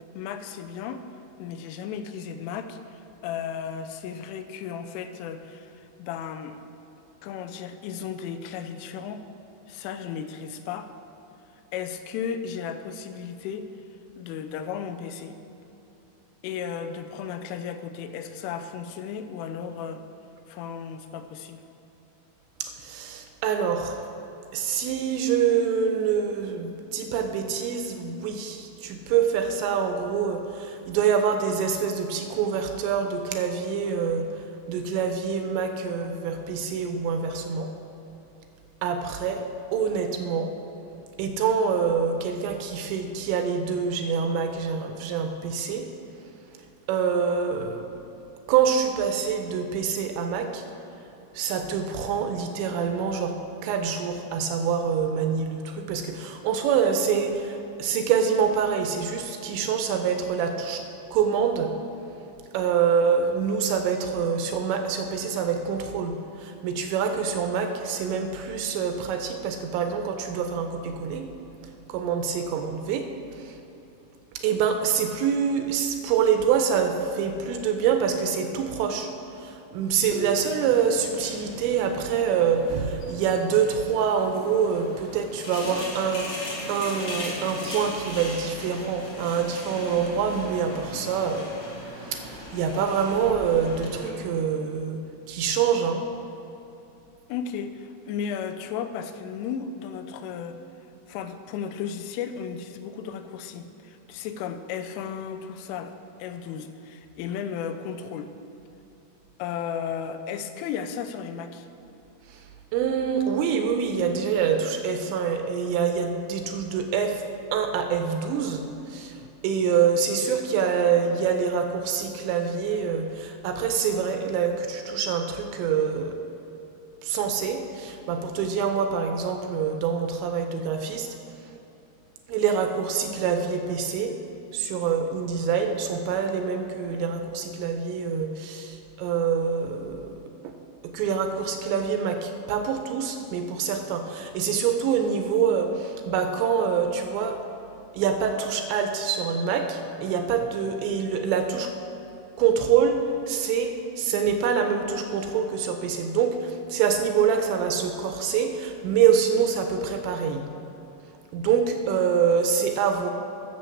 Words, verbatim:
Mac, c'est bien, mais j'ai jamais utilisé de Mac. Euh, c'est vrai que en fait, euh, ben, comment dire, ils ont des claviers différents. Ça, je ne maîtrise pas. Est-ce que j'ai la possibilité d'avoir mon P C et euh, de prendre un clavier à côté? Est-ce que ça a fonctionné ou alors, enfin, euh, c'est pas possible? Alors, si je ne dis pas de bêtises, oui, tu peux faire ça. En gros, euh, il doit y avoir des espèces de petits converteurs de clavier, euh, de clavier Mac euh, vers P C ou inversement. Après, honnêtement, étant euh, quelqu'un qui fait, qui a les deux, j'ai un Mac, j'ai un, un P C. Euh, quand je suis passée de P C à Mac, ça te prend littéralement genre quatre jours à savoir euh, manier le truc, parce que en soi c'est c'est quasiment pareil, c'est juste ce qui change, ça va être la touche commande. Euh, nous ça va être euh, sur Mac, sur P C ça va être contrôle, mais tu verras que sur Mac c'est même plus euh, pratique, parce que par exemple quand tu dois faire un copier-coller, commande C, commande V, et ben c'est plus, pour les doigts ça fait plus de bien parce que c'est tout proche. C'est la seule euh, subtilité. Après il euh, y a deux trois, en gros euh, peut-être tu vas avoir un, un, un point qui va être différent à un différent endroit, mais à part ça il euh, n'y a pas vraiment euh, de trucs euh, qui changent, hein. Ok, mais euh, tu vois, parce que nous dans notre enfin euh, pour notre logiciel on utilise beaucoup de raccourcis, tu sais, comme F un, tout ça, F douze et même euh, contrôle. Euh, Est-ce qu'il y a ça sur les Mac? Mmh, Oui, oui, oui. Il y a déjà il y a la touche F un et il y a, il y a des touches de F un à F douze. Et euh, c'est sûr qu'il y a, il y a les raccourcis clavier. Euh. Après, c'est vrai là, que tu touches à un truc euh, sensé. Bah, pour te dire, moi, par exemple, dans mon travail de graphiste, les raccourcis clavier P C sur euh, InDesign ne sont pas les mêmes que les raccourcis clavier... Euh, Euh, que les raccourcis clavier Mac, pas pour tous mais pour certains, et c'est surtout au niveau euh, bah quand euh, tu vois il n'y a pas de touche Alt sur le Mac et il y a pas de et le, la touche contrôle c'est ça n'est pas la même touche contrôle que sur P C, donc c'est à ce niveau là que ça va se corser, mais sinon c'est à peu près pareil, donc euh, c'est à vous.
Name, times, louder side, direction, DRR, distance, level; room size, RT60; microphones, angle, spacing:
voice 1, 0.1-1.0 1.4-6.6 7.2-9.3 9.7-10.9 11.7-13.7 14.2-15.4 16.4-20.0 20.5-21.6 97.3-100.6 101.1-108.3 109.4-111.7 119.2-119.3, left 7 dB, 90° left, 9 dB, 3.2 m, -34 dB
voice 2, 22.6-24.0 24.5-37.7 38.8-40.5 41.2-45.9 46.9-47.9 48.5-50.6 51.3-60.8 61.1-61.8 62.5-71.3 71.9-73.1 73.4-73.6 74.4-91.5 92.0-95.0 95.3-96.0 112.3-112.4 112.7-117.2 117.5-126.2 127.0-131.1 132.3-134.2 134.5-140.5 140.8-147.4 147.9-151.7 152.4-160.5 161.3-163.1, right 7 dB, 80° right, 5 dB, 2.7 m, -25 dB
sound 1, 80.0-94.1, left 1 dB, 55° left, 1.2 m, -38 dB
11.5 x 7.0 x 7.1 m, 2.9 s
omnidirectional pair, 5.5 m